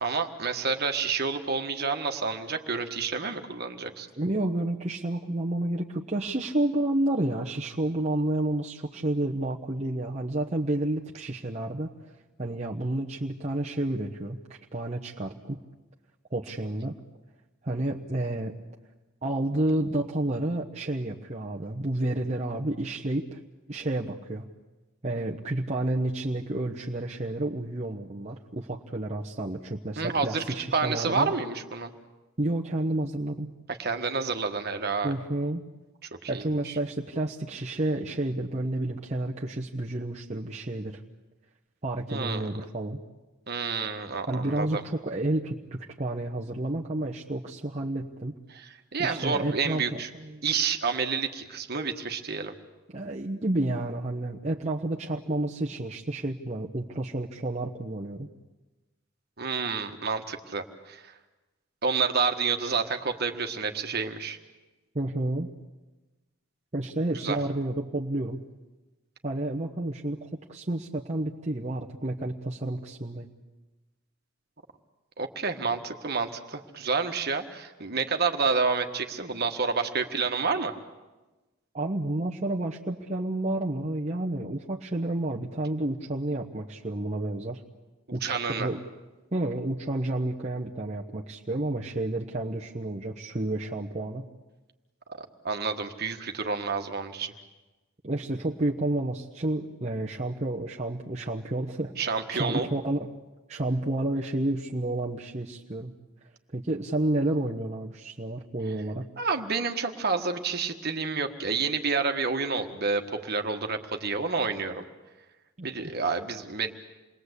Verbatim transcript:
Ama mesela şişe olup olmayacağını nasıl anlayacak? Görüntü işleme mi kullanacaksın? Yok, görüntü işleme kullanmama gerek yok. Ya şişe olduğunu anlar ya. Şişe olduğunu anlayamaması çok şey değil, makul değil ya. Hani zaten belirli tip şişelerde hani ya bunun için bir tane şey üretiyorum. Kütüphane çıkarttım. Kod şeyinde. Hani e, aldığı dataları şey yapıyor abi. Bu verileri abi işleyip şeye bakıyor. E, kütüphanenin içindeki ölçülere, şeylere uyuyor mu bunlar? Ufak toleranslarla, çünkü Hı, mesela hazır plastik kütüphanesi var şişelerde. mıymış bunun? Yo, kendim hazırladım. Ha, kendin hazırladın Hı hele. hı. Çok Ya çünkü mesela iyiymiş. işte plastik şişe şeydir, böyle ne bileyim kenarı köşesi büzülmüştür, bir şeydir. Fark edilmiyordur Hmm, falan. hmm, Hani birazcık anladım. çok el tuttu kütüphaneyi hazırlamak ama işte o kısmı hallettim. Yani İşte zor en etrafa büyük iş amelilik kısmı bitmiş diyelim. e, gibi yani, hani etrafa da çarpmaması için işte şey kullanıyorum. Ultrasonik sonar kullanıyorum. Hmm, mantıklı. Onları da Arduino'da zaten kodlayabiliyorsun. Hepsi şeymiş. Hı hı. İşte hepsini Güzel. Arduino'da kodluyorum. Hani bakalım, şimdi kod kısmı nispeten bitti gibi, artık mekanik tasarım kısmındayım. Okey, mantıklı mantıklı. Güzelmiş ya. Ne kadar daha devam edeceksin? Bundan sonra başka bir planın var mı? Abi bundan sonra başka planım var mı? Yani ufak şeylerim var. Bir tane de uçanını yapmak istiyorum buna benzer. Uçanını. Uçuşturma, hı, uçan cam yıkayan bir tane yapmak istiyorum ama şeyleri kendi üstünde olacak. Suyu ve şampuanı. Anladım. Büyük bir drone lazım onun için. İşte çok büyük olmaması için e, şampiyon, şamp, şampiyon, Şampiyonu. şampuanı, şampuanı ve şeyi üstünde olan bir şey istiyorum. Peki sen neler oynuyorsun abi şu sıralar oyun olarak? Abi benim çok fazla bir çeşitliliğim yok ya. Yeni bir ara bir oyun ol- e, popüler oldu Repo diye. Onu oynuyorum. Bir, ya biz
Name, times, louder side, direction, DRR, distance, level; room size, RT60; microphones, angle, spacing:
voice 1, 0.0-4.1 30.0-30.4 30.7-31.9 33.7-35.1 36.2-36.8 42.1-42.4 43.5-44.8 48.5-50.1 50.4-52.5 59.4-61.1 61.8-64.4 67.2-67.4 75.2-80.7 88.2-88.7 95.2-97.3 102.0-102.7 109.2-114.8 115.6-116.7, right 4 dB, 50° right, 6 dB, 1.6 m, -29 dB
voice 2, 4.2-11.9 12.4-14.4 14.7-15.6 16.3-16.9 17.6-18.5 19.2-23.4 23.7-24.4 25.0-31.3 32.4-33.5 35.0-35.6 36.3-41.0 41.8-43.0 44.3-48.4 49.0-50.4 52.9-58.3 64.9-65.5 66.7-68.4 69.2-73.3 81.7-87.6 88.1-88.8 89.3-94.3 98.0-103.0 103.5-105.9 106.5-109.1 115.6-115.7, right 1 dB, 35° right, -2 dB, 1.1 m, -30 dB
28.5 x 21.0 x 8.3 m, 1.1 s
head